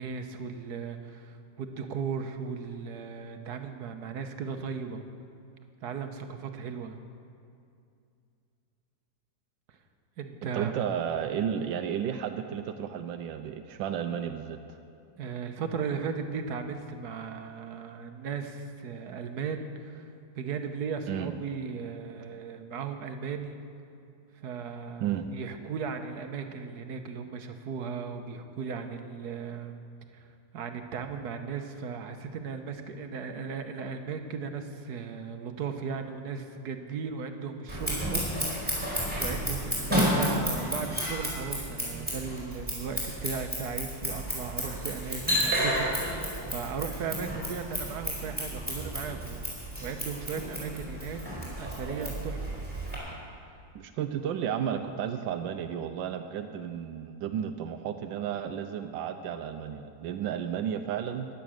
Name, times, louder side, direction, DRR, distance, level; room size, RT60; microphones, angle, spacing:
voice 1, 0.0-5.1 5.8-7.0 9.7-9.8 10.2-10.9 15.2-23.6 24.3-29.8 30.1-30.3 30.5-38.3 38.7-38.9 39.2-49.5 49.8-51.2 51.5-52.6 53.1-53.6, right 6 dB, 65° right, 7 dB, 1.4 m, -37 dB
voice 2, 10.4-14.8 21.1-21.3 25.0-25.3 39.9-40.1 53.7-61.3, right 9 dB, 85° right, 7 dB, 1.4 m, -33 dB
Scissors, 37.7-53.0, equal, 5° right, 4.6 m, -32 dB
16.0 x 10.5 x 6.4 m, 2.5 s
omnidirectional pair, 2.0 m